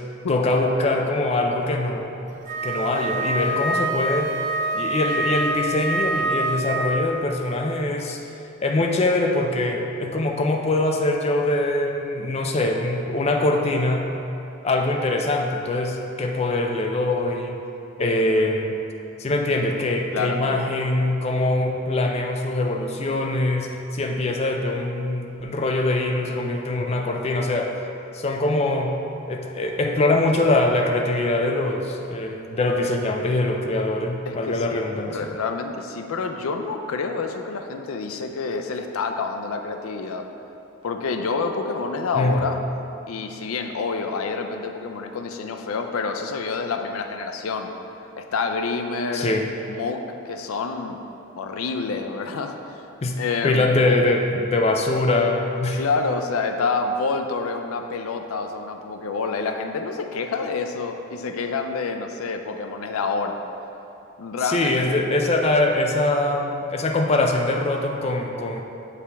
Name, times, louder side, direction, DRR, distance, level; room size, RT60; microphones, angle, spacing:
voice 1, 0.3-2.2 2.6-4.4 4.7-8.2 8.6-14.1 14.6-17.6 18.0-18.8 19.2-27.7 28.1-29.0 29.3-35.3 42.1-42.4 49.1-49.5 53.0-55.8 64.4-68.6, left 2 dB, 30° left, 2 dB, 0.4 m, -23 dB
Wind instrument woodwind instrument, 2.5-7.1, right 1 dB, 40° right, 0.5 m, -25 dB
voice 2, 20.1-20.6 34.3-34.8 35.1-40.3 40.8-42.6 43.1-47.7 48.1-49.3 49.7-51.0 51.4-52.5 53.2-53.7 55.7-63.4 64.2-65.2, left 4 dB, 90° left, 5 dB, 0.4 m, -28 dB
7.0 x 4.8 x 3.4 m, 2.8 s
head